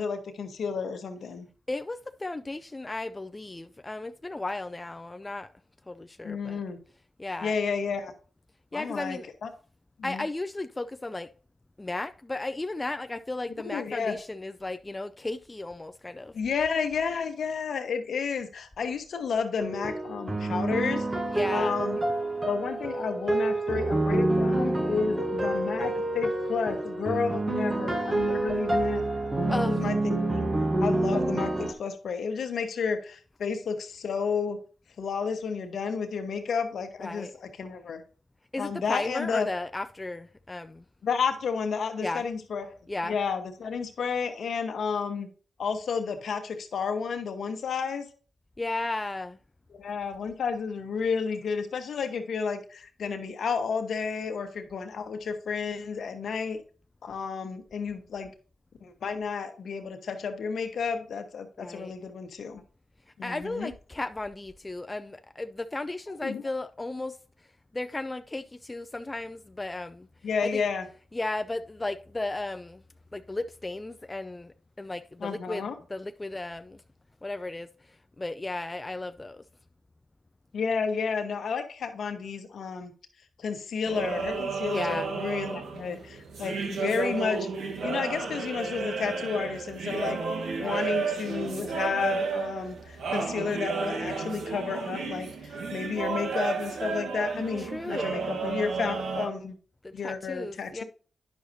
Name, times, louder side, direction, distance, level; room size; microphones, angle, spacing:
voice 1, 0.0-1.5 6.2-6.8 7.4-8.1 8.7-9.5 10.0-10.2 13.7-14.2 16.3-21.1 21.5-22.0 22.4-29.0 29.4-30.5 30.8-34.6 35.0-38.0 38.6-39.5 41.0-42.7 43.0-45.3 45.6-48.1 49.7-56.6 57.0-58.3 58.8-62.6 63.2-63.7 66.2-66.4 70.2-70.9 75.2-75.7 80.5-82.9 83.4-90.2 90.6-99.6 99.9-100.8, left 5 dB, 75° left, 1.1 m, -31 dB
voice 2, 1.7-5.5 5.9-6.6 7.2-7.6 8.7-9.3 10.0-11.3 11.8-16.3 21.3-21.8 29.5-29.8 37.0-37.3 38.5-40.8 42.0-42.2 42.9-43.2 48.6-49.4 61.6-61.9 63.2-67.2 67.7-70.1 70.4-70.6 71.1-72.8 73.1-76.8 77.2-77.7 78.2-79.4 84.7-85.1 90.6-90.9 97.6-98.3 99.8-100.8, left 2 dB, 25° left, 0.4 m, -35 dB
Short melancholic theme on piano, 19.6-31.7, right 2 dB, 30° right, 1.2 m, -28 dB
sound 1, 83.8-99.3, right 4 dB, 85° right, 1.2 m, -32 dB
9.3 x 6.2 x 2.7 m
cardioid pair, 60°, 0 cm